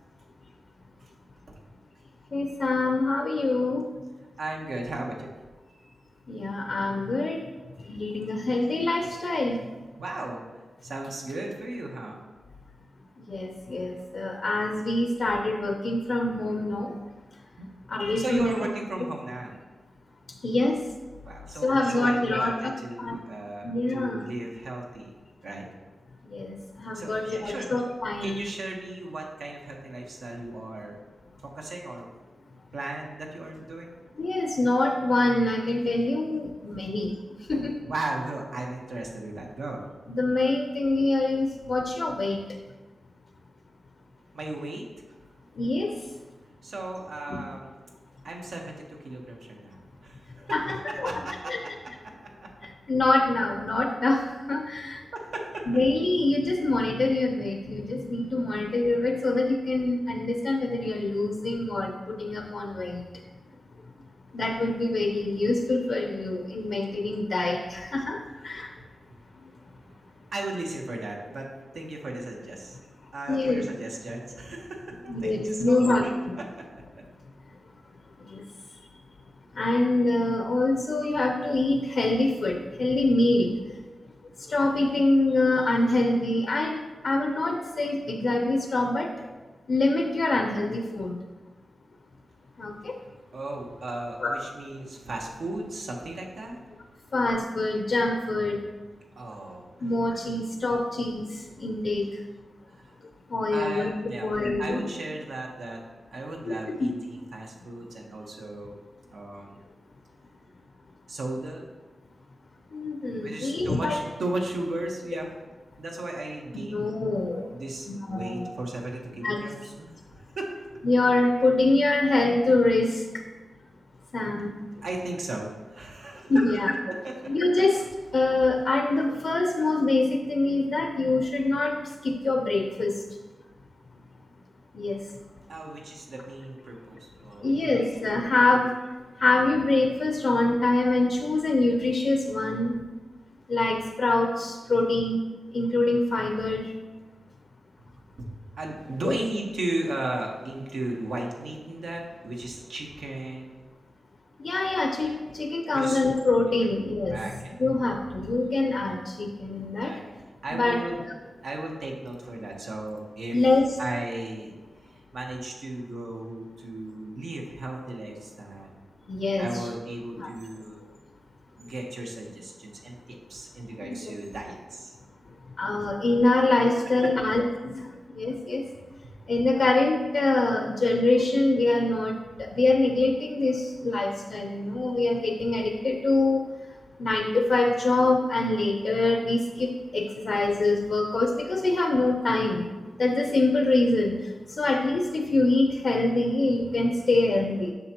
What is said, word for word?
Hey Sam, how are you? I'm good. How about you? Yeah, I'm good. Leading a healthy lifestyle. Wow, sounds good for you, huh? Yes, yes. Uh, as we started working from home now, Mhm. I'm So making you're working from definitely. home now. Yes. Wow. So So I've so got you lot of wanted time. to uh to Yeah. live healthy, right? Yes, I've So got yeah, sure. lots of C- Can time. you share me what kind of healthy lifestyle you are focusing or plan that you are doing? Yes, not one. I can tell you many. Wow, go. I'm interested with that. Go. The main thing here is watch your weight. My weight. Yes. So um, I'm seventy-two kilograms right now. Not now. Not now. Daily, you just monitor your weight. You just need to monitor your weight so that you can understand whether you're losing or putting up on weight. That would be very useful for you in maintaining diet. I would listen for that, but thank you for the suggest. Uh, for your Yes, suggestions. Thank you yes, so you have much. to. Yes. And uh, also, you have to eat healthy food, healthy meal. Stop eating uh, unhealthy. I I would not say exactly stop, but limit your unhealthy food. Okay. Oh, uh, which means fast foods, something like that. Fast food, junk food, Oh, more cheese, stop cheese intake, oil, lots um, of yeah. I oil. would share that that I would love eating fast foods and also um soda, which Mm-hmm. is too Eat much too much sugars. Yeah, that's why I gained No, this weight no. for seventy-two That's kilograms. you're putting your health to risk, Sam. I think so. Yeah. You just uh, and the first most basic thing is that you should not skip your breakfast. Yes. Uh, which is the main purpose of Yes. Uh, have have your breakfast on time and choose a nutritious one like sprouts, protein, including fiber. And do I Yes. need to uh, include white meat in that, which is chicken? Yeah, yeah. Chi- chicken Or comes just under protein. Yes, okay, you have to. You can add chicken in that, okay. I but would I would take note for that. So if less. I manage to go to live healthy lifestyle, I Yes. would able to get your suggestions and tips in regards to diets. Uh, in our lifestyle, as yes, yes. In the current uh, generation, we are not. We are neglecting this lifestyle. You know, we are getting addicted to nine to five job, and later we skip exercises, workouts because we have no time. That's the simple reason. So at least if you eat healthy, you can stay healthy.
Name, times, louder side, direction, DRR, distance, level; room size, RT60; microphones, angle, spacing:
voice 1, 2.3-3.9 6.3-7.4 7.9-9.6 13.3-16.9 17.9-18.5 20.4-20.8 21.6-22.5 23.0-23.2 23.6-24.2 26.3-28.4 34.2-37.1 37.5-37.8 40.1-42.4 45.6-45.9 47.3-47.4 50.5-51.1 51.5-51.6 52.9-54.2 54.5-55.0 55.7-63.0 64.3-68.7 73.3-73.6 75.1-76.3 78.3-78.4 79.6-83.5 84.5-86.8 87.0-89.1 89.7-91.2 92.6-92.9 94.2-94.3 97.1-98.6 99.8-101.3 101.6-102.1 103.3-103.9 104.2-104.8 106.5-106.9 112.7-114.0 116.7-117.5 117.9-118.5 119.2-119.4 120.8-123.2 124.1-124.5 126.3-126.7 127.3-127.8 128.1-131.8 132.0-132.9 134.7-135.0 137.4-138.7 139.2-142.8 143.5-145.2 145.5-146.7 149.0-149.1 154.4-157.2 157.6-159.9 160.5-160.8 163.3-163.7 169.1-169.5 170.2-170.3 173.8-173.9 175.6-177.9 178.1-178.6 179.3-186.4 187.0-192.7 193.0-194.2 194.6-197.7, left 2 dB, 55° left, 3 dB, 0.6 m, -25 dB
voice 2, 4.4-5.3 10.0-10.4 10.8-12.2 17.6-17.7 18.2-19.5 21.2-25.1 25.4-25.7 26.9-27.7 28.2-31.0 31.4-32.1 32.7-33.9 36.4-37.1 37.5-39.8 44.3-45.0 46.6-47.7 48.2-50.6 50.9-52.5 55.1-55.7 68.5-68.7 69.1-69.2 70.3-72.8 73.1-76.1 76.4-76.6 76.9-77.0 93.0-96.6 99.2-99.9 102.7-102.9 103.5-104.3 104.6-105.8 106.1-108.8 109.1-109.6 111.1-111.7 113.2-115.3 115.8-116.8 117.5-120.5 124.8-126.3 126.9-127.3 135.5-138.7 139.1-139.2 148.2-153.6 155.7-156.1 156.4-156.5 157.1-157.6 159.8-160.0 160.4-161.1 161.4-163.4 163.8-164.6 164.9-168.8 169.4-170.8 171.6-175.0 179.0-179.2, right 2 dB, 80° right, 0 dB, 1.1 m, -36 dB
7.9 x 6.0 x 2.9 m, 1.2 s
wide cardioid pair, 110°, 0 cm